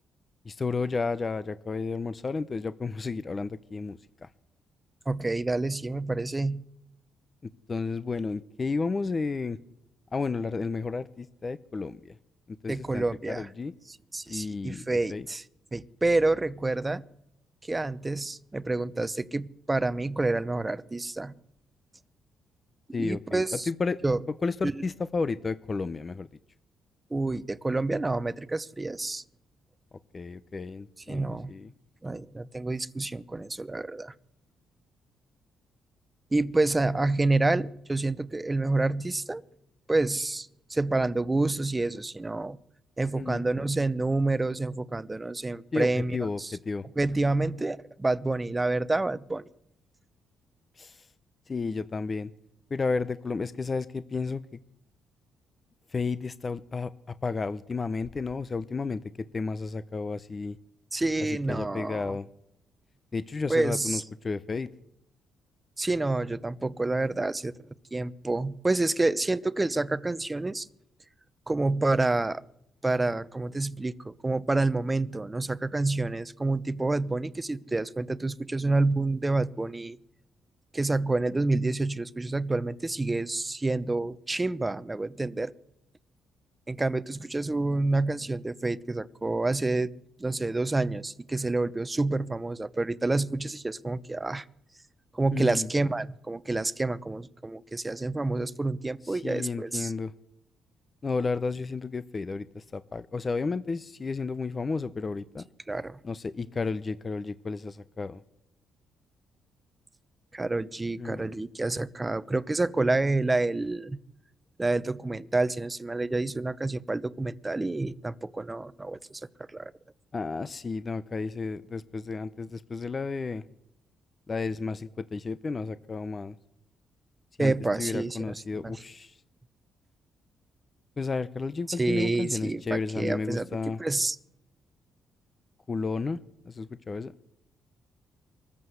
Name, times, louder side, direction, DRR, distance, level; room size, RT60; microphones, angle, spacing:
voice 1, 0.4-4.3 7.4-9.6 10.1-12.1 12.5-13.7 14.3-14.8 15.1-15.3 22.9-24.0 24.4-26.3 30.1-31.7 43.2-43.5 45.7-46.9 50.8-51.0 51.5-52.3 52.7-54.4 55.9-60.6 61.2-62.3 63.1-64.7 95.3-95.7 99.1-100.1 101.0-105.5 106.0-108.2 111.0-111.3 120.1-123.4 124.3-126.4 127.4-129.1 131.0-133.8 135.7-136.2 136.4-137.1, left 4 dB, 30° left, 14 dB, 0.7 m, -32 dB
voice 2, 5.1-6.6 12.7-13.5 13.9-15.4 15.7-17.0 17.6-21.3 23.0-23.7 24.0-24.2 24.6-24.7 27.1-29.2 31.1-31.5 32.0-34.1 36.3-39.4 39.9-42.6 43.0-46.5 47.0-49.4 60.9-62.2 63.5-64.0 65.8-67.5 67.9-70.7 71.5-72.4 72.8-80.0 80.7-85.5 86.7-89.9 90.2-94.4 95.1-99.9 105.7-106.0 110.3-114.0 114.6-119.7 127.4-128.8 131.7-134.2, right 2 dB, 15° right, 15 dB, 0.8 m, -28 dB
23.5 x 14.0 x 8.0 m, 0.83 s
cardioid pair, 90°, 0 cm